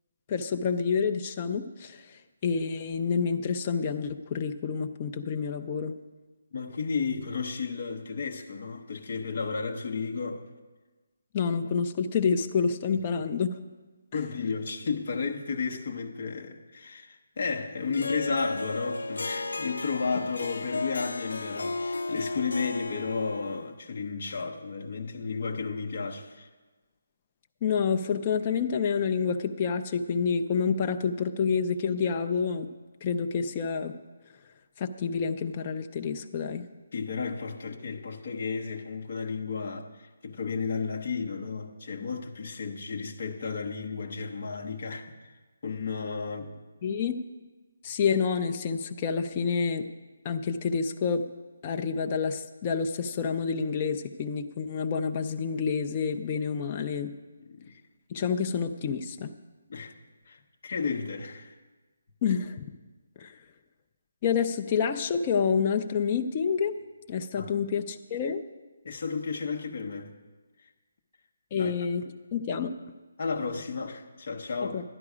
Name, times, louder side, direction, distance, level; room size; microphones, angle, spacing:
voice 1, 0.3-6.0 11.3-13.5 14.1-14.2 27.6-32.7 33.0-34.0 34.8-36.7 46.8-47.2 47.8-49.9 50.2-51.3 51.6-57.1 58.1-59.3 62.2-62.7 63.2-63.4 64.2-66.8 67.1-68.4 71.5-72.7 74.7-74.8, left 6 dB, 20° left, 0.3 m, -28 dB
voice 2, 6.5-10.5 14.1-26.5 36.9-45.3 45.6-46.6 57.5-57.7 59.7-59.9 60.3-61.6 67.4-67.5 68.8-70.1 70.6-70.7 71.5-71.7 73.2-74.8, left 5 dB, 35° left, 0.8 m, -33 dB
Harp, 17.9-23.7, left 2 dB, 75° left, 0.5 m, -34 dB
11.5 x 11.0 x 4.9 m
hypercardioid pair, 180°, 0 cm